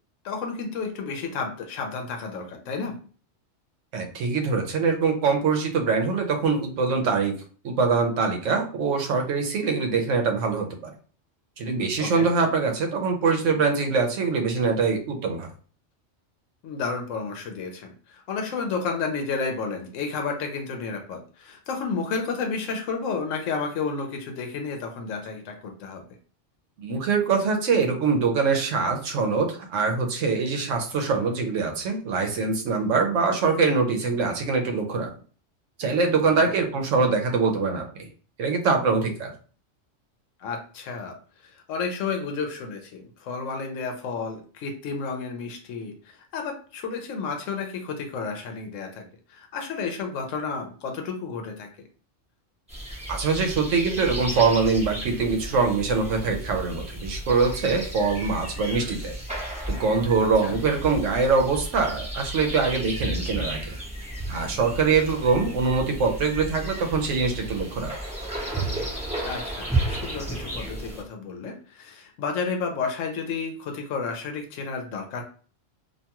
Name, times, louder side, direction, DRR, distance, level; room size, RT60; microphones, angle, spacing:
voice 1, 0.2-2.9 12.0-12.3 16.6-26.0 36.4-36.5 40.4-41.2 41.4-51.7 60.4-60.6 69.2-75.2, left 4 dB, 90° left, 3 dB, 0.9 m, -31 dB
voice 2, 3.9-7.3 7.6-10.9 11.6-15.5 26.8-35.1 35.8-38.1 38.4-39.3 53.1-59.1 59.7-63.8 64.3-67.9, right 4 dB, 80° right, 4 dB, 1.0 m, -23 dB
sound 1, 52.7-71.0, right 1 dB, 5° right, 0.7 m, -33 dB
2.6 x 2.3 x 2.8 m, 0.41 s
omnidirectional pair, 1.3 m